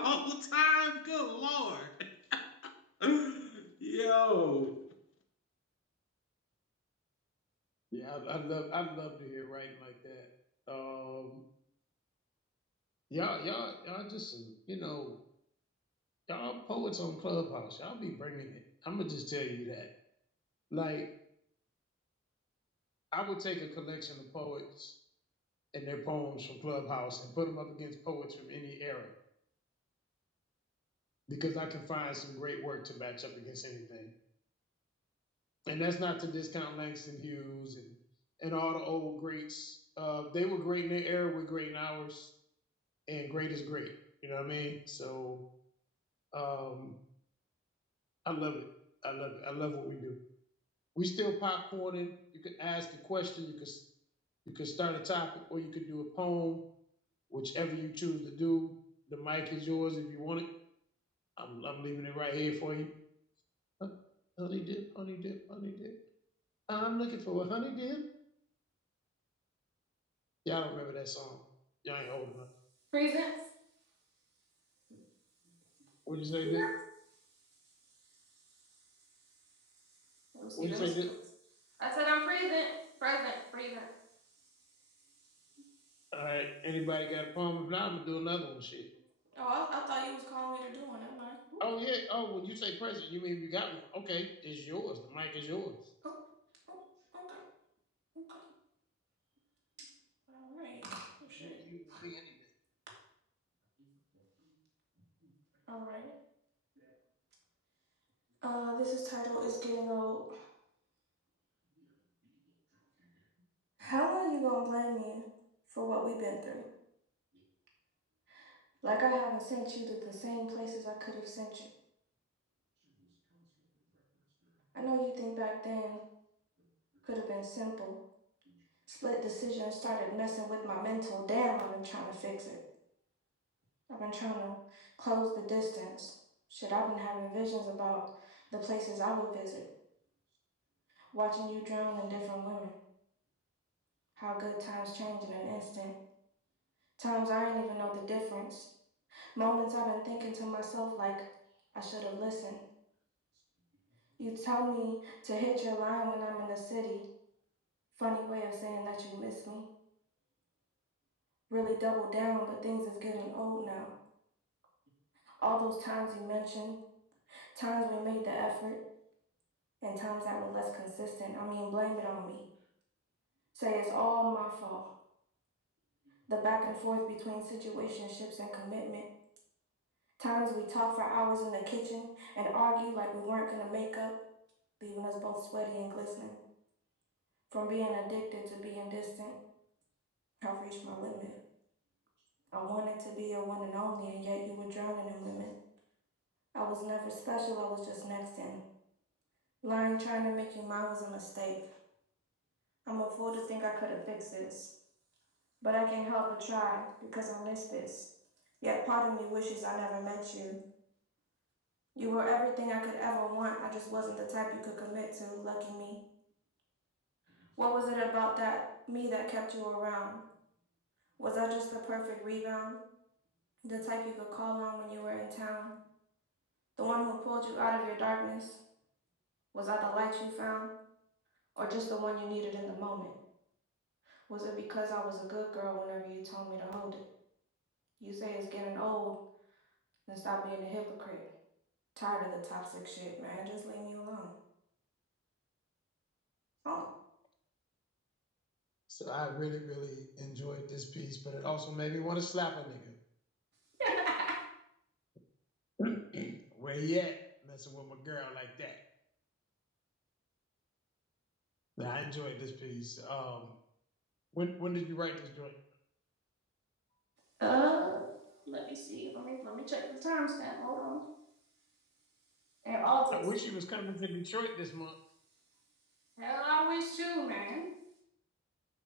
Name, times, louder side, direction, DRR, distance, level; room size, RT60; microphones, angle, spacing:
voice 1, 0.0-1.9 2.3-2.7 3.0-4.8, left 4 dB, 85° left, 7 dB, 0.9 m, -31 dB
voice 2, 7.9-10.3 10.7-11.4 13.1-15.1 16.3-19.9 20.7-21.0 23.1-24.9 25.7-29.1 31.3-34.1 35.7-38.0 38.4-42.3 43.1-43.9 44.2-45.4 46.3-46.9 48.2-48.6 49.0-50.2 51.0-52.1 52.4-53.8 54.5-56.6 57.3-58.7 59.1-60.4 61.4-62.9 63.8-63.9 64.4-65.9 66.7-68.0 70.5-71.4 71.8-72.5 76.1-76.6 80.6-81.1 86.1-88.9 91.6-95.7 101.4-102.3 248.9-252.9 255.8-257.2 257.4-258.8 261.8-263.5 264.3-265.5 273.1-275.0, left 1 dB, 25° left, 6 dB, 0.9 m, -38 dB
voice 3, 72.9-73.3 74.9-75.0 76.4-76.7 80.3-80.9 81.8-82.7 83.0-83.9 89.3-91.6 96.0-96.1 96.7-96.8 97.1-97.4 98.2-98.4 100.3-101.6 101.9-102.0 105.7-106.1 108.4-110.5 113.8-115.3 115.7-116.7 118.3-118.5 118.8-121.7 124.7-126.0 127.1-128.0 128.9-132.6 133.9-136.1 136.5-139.7 141.0-142.7 144.2-145.9 147.0-148.6 149.1-151.1 151.7-152.6 154.2-157.0 158.0-159.6 161.5-163.9 165.4-166.8 167.3-168.8 169.8-172.4 173.6-174.8 176.3-179.0 180.2-184.1 184.8-186.4 187.5-189.3 190.4-191.4 192.5-195.5 196.5-198.6 199.6-201.6 202.9-204.7 205.6-208.0 208.6-210.6 212.0-216.0 217.6-220.2 221.2-222.8 223.6-225.7 226.8-228.6 229.5-230.7 231.6-233.1 234.1-237.0 238.0-239.2 240.1-241.2 242.0-244.3 246.6-246.9 253.8-254.4 267.4-268.1 268.5-271.0 272.6-273.2 276.2-277.7, right 1 dB, 60° right, -2 dB, 2.6 m, -36 dB
6.2 x 5.1 x 6.9 m, 0.72 s
head